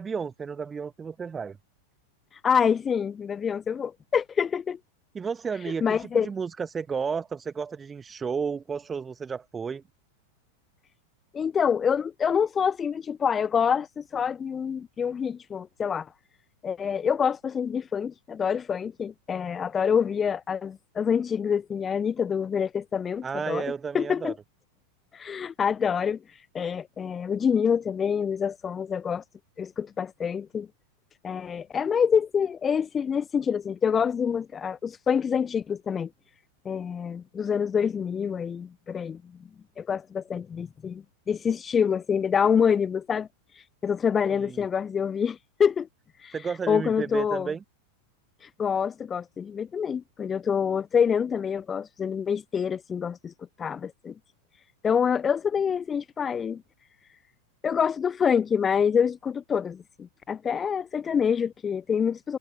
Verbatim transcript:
Beyoncé, no da Beyoncé você vai. Ai, sim, da Beyoncé eu vou. E você, amiga, que Mas tipo de é, música você gosta? Você gosta de ir em show? Quais shows você já foi? então, eu, eu não sou assim do tipo, ah, eu gosto só de um, de um ritmo, sei lá. É, eu gosto bastante de funk, adoro funk, é, adoro ouvir as, as antigas, assim, a Anitta do Velho Testamento, Ah, é, adoro, eu também adoro. adoro. É, é, Ludmilla também, Luísa Sonza, eu gosto, eu escuto bastante. É, é mais esse, esse, nesse sentido, assim, porque eu gosto de música, ah, os funks antigos também, é, dos anos dois mil aí, por aí. Eu gosto bastante desse, desse estilo, assim, me dá um ânimo, sabe? Eu tô trabalhando assim, eu Sim. gosto de ouvir. Você gosta de Ou quando eu M P B tô. também? Gosto, gosto de ver também. Quando eu tô treinando também, eu gosto, fazendo uma esteira, assim, gosto de escutar bastante. Então, eu, eu sou bem assim, tipo, ai, eu gosto do funk, mas eu escuto todas, assim. Até sertanejo, que tem muitas pessoas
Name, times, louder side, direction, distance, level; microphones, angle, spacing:
voice 1, 0.0-1.6 5.1-9.8 23.2-24.3 44.3-44.6 46.3-47.6, right 6 dB, 15° right, 1.0 m, -32 dB
voice 2, 2.4-4.8 5.8-6.3 11.3-16.1 16.6-23.6 23.9-24.3 25.1-26.2 26.5-29.2 29.6-30.7 31.2-36.1 36.6-39.5 39.8-43.3 43.8-45.9 46.2-46.3 46.7-47.5 48.6-53.3 53.6-54.1 54.8-56.6 57.6-62.4, left 7 dB, 20° left, 0.4 m, -26 dB
figure-of-eight pair, 90°, 0 cm